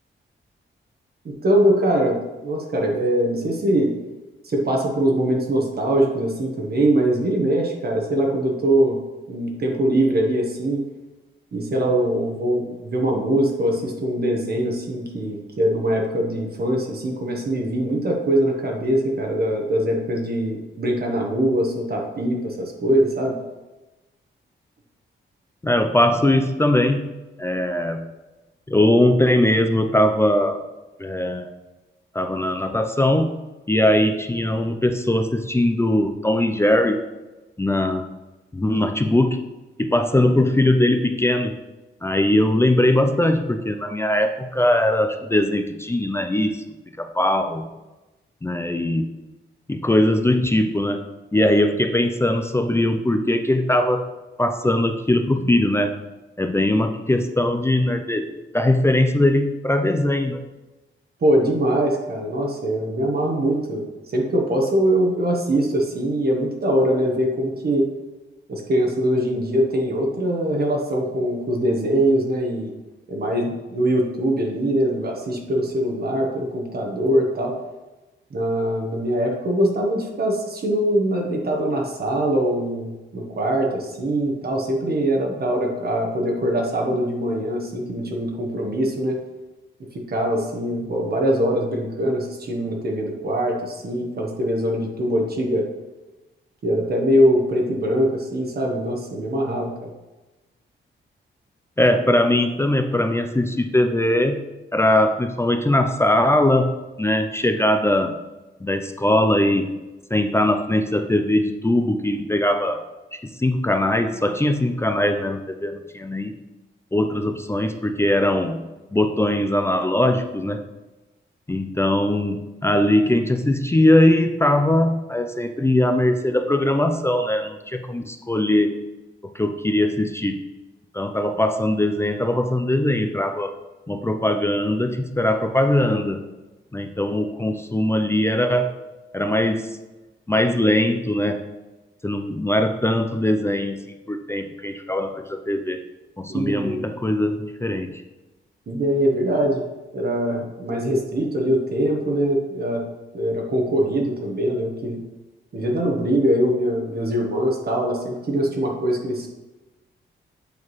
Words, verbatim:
Então, meu cara, nossa, cara, é, não sei se você passa por uns momentos nostálgicos assim também, mas vira e mexe, cara, sei lá, quando eu tô um tempo livre ali assim, e sei lá, eu vou ver uma música, eu assisto um desenho assim, que, que é numa época de infância, assim, começa a me vir muita coisa na cabeça, cara, da- das épocas de brincar na rua, soltar pipa, essas coisas, sabe? É, eu faço isso também. Eu ontem mesmo eu estava tava na natação e aí tinha uma pessoa assistindo Tom e Jerry na, no notebook e passando por filho dele pequeno. Aí eu lembrei bastante, porque na minha época era acho que o desenho que tinha, né? Isso, pica-pau, né? E, e coisas do tipo, né? E aí eu fiquei pensando sobre o porquê que ele estava passando aquilo pro filho, né? É bem uma questão de, né, de- da referência dele para desenho, né? Pô, demais, cara. Nossa, eu me amarro muito. Sempre que eu posso, eu, eu, eu assisto, assim, e é muito da hora, né? Ver como que as crianças hoje em dia têm outra relação com, com os desenhos, né? E é mais no YouTube ali, né? Assiste pelo celular, pelo computador e tal. Na, na minha época, eu gostava de ficar assistindo na- deitado na sala ou no, no quarto, assim, e tal. Sempre era da hora a poder acordar sábado de manhã, assim, que não tinha muito compromisso, né? E ficava assim, pô, várias horas brincando, assistindo na T V do quarto, assim, aquelas T V zona de tubo antiga, que era até meio preto e branco, assim, sabe? Nossa, me amarrava, cara. É, para mim também, para mim assistir T V era principalmente na sala, né? Chegar da, da escola e sentar na frente da T V de tubo que pegava acho que cinco canais, só tinha cinco canais, né, na T V, não tinha nem outras opções porque eram botões analógicos, né? Então, ali que a gente assistia e tava é, sempre à mercê da programação, né? Não tinha como escolher o que eu queria assistir. Então, tava passando desenho, tava passando desenho, entrava uma propaganda, tinha que esperar a propaganda, né? Então, o consumo ali era, era mais, mais lento, né? Você não, não era tanto desenho, assim, por tempo que a gente ficava na frente da T V. Consumia muita E coisa diferente. ideia, é verdade. Era mais restrito ali o tempo, né? Era era concorrido também, eu lembro que vivia dando briga, eu, minha, meus irmãos e tal, elas sempre queriam assistir uma coisa que eles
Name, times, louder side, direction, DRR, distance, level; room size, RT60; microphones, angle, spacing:
voice 1, 1.2-3.9 4.4-9.0 9.3-10.8 11.5-23.4 61.2-63.8 64.1-67.9 68.5-72.7 73.1-77.5 78.3-89.2 90.1-95.7 96.6-99.9 146.3-146.8 148.7-149.6 149.9-152.8 153.1-155.0 155.5-159.3, right 1 dB, 50° right, 1 dB, 1.2 m, -22 dB
voice 2, 25.6-27.1 27.4-28.0 28.7-30.6 31.0-31.5 32.1-33.4 33.7-37.1 37.6-38.1 38.5-39.4 39.8-41.6 42.0-46.6 47.0-47.7 48.4-49.1 49.7-54.1 54.4-56.0 56.4-60.4 101.8-104.4 104.7-108.2 108.6-109.7 110.1-112.8 113.1-116.4 116.9-118.6 118.9-120.6 121.5-128.8 129.2-130.5 130.9-133.6 133.9-136.3 136.7-138.7 139.1-139.8 140.3-141.5 142.0-143.8 144.1-145.8 146.2-148.0, left 1 dB, 15° left, 6 dB, 0.4 m, -20 dB
8.3 x 4.6 x 3.1 m, 1.1 s
cardioid pair, 100°, 20 cm